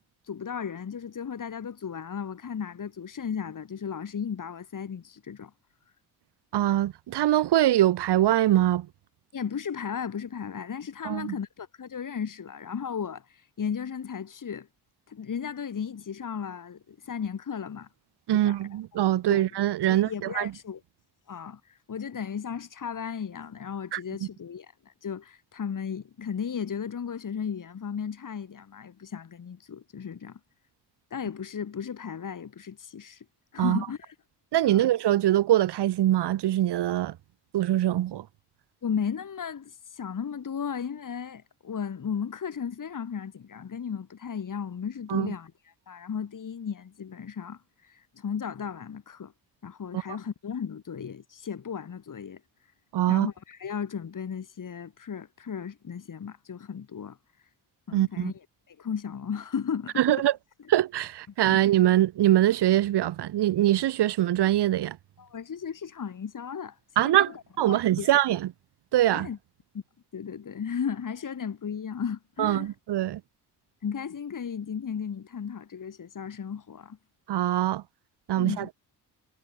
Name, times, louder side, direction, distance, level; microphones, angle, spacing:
voice 1, 0.2-5.5 9.3-14.7 15.1-17.9 18.3-18.6 19.3-19.4 19.9-20.8 21.3-30.4 31.1-33.2 33.5-34.1 34.6-34.8 38.8-45.5 45.9-49.3 49.6-52.4 53.1-57.2 57.9-58.3 58.7-60.2 61.5-61.6 65.2-68.1 69.1-69.4 70.1-72.7 73.8-77.0 78.4-78.7, left 7 dB, 50° left, 4.4 m, -35 dB
voice 2, 6.5-8.9 11.0-11.4 18.3-20.5 23.9-24.3 33.6-33.8 34.5-37.2 37.5-38.3 45.1-45.3 49.9-50.0 52.9-53.3 57.9-58.3 60.0-60.3 60.7-65.0 67.0-67.3 67.6-68.5 68.9-69.3 72.4-73.2 77.3-77.8 78.3-78.7, right 13 dB, 90° right, 1.9 m, -23 dB
cardioid pair, 90°, 39 cm